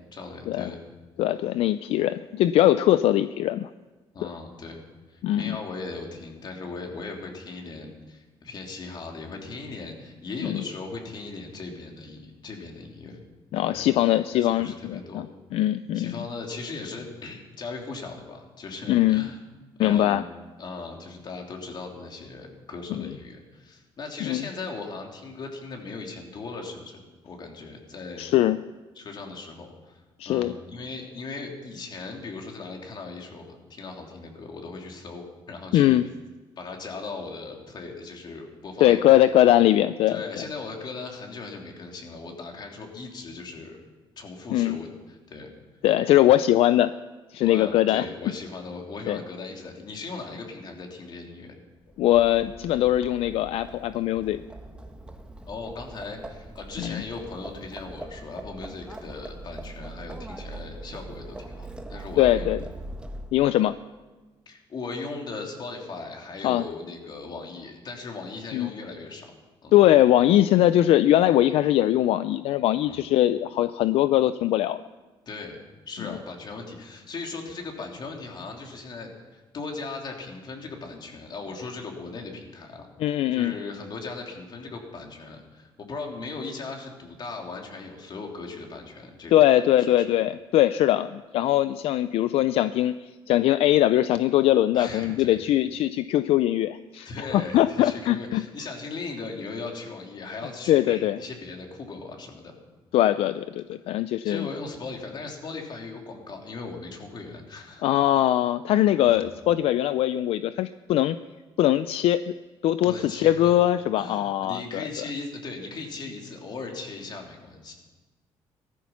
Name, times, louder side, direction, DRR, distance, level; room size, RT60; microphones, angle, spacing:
voice 1, 0.1-0.8 4.1-4.8 5.1-13.2 13.7-13.9 14.3-15.2 15.9-19.4 19.8-20.2 20.6-28.2 28.9-36.0 36.6-39.1 40.1-43.8 44.2-45.5 47.4-51.5 55.4-62.7 64.4-69.3 69.6-69.7 72.8-73.1 75.2-75.6 75.9-82.9 83.3-89.4 89.8-90.1 94.7-95.4 97.0-102.5 104.2-107.8 109.0-109.3 112.8-113.6 114.0-117.7, left 3 dB, 45° left, 1 dB, 3.3 m, -38 dB
voice 2, 1.2-3.7 4.2-4.3 5.2-5.6 10.4-10.6 13.5-15.3 15.5-16.2 18.9-19.2 19.8-20.2 23.0-23.1 24.2-24.4 28.2-28.6 30.2-30.5 35.7-36.1 38.8-40.2 44.5-44.8 45.8-46.9 47.3-48.1 49.1-49.2 52.0-54.4 56.8-57.0 62.2-62.6 63.3-63.7 66.4-66.6 68.5-68.7 69.7-74.8 83.0-83.5 89.3-92.9 93.3-98.4 100.7-101.2 102.9-104.5 107.8-111.2 111.6-112.2 112.6-114.8, left 13 dB, 75° left, 14 dB, 0.4 m, -21 dB
Livestock farm animals working animals, 51.9-63.5, right 2 dB, 10° right, 1.4 m, -41 dB
16.0 x 13.5 x 5.9 m, 1.3 s
cardioid pair, 105°, 10 cm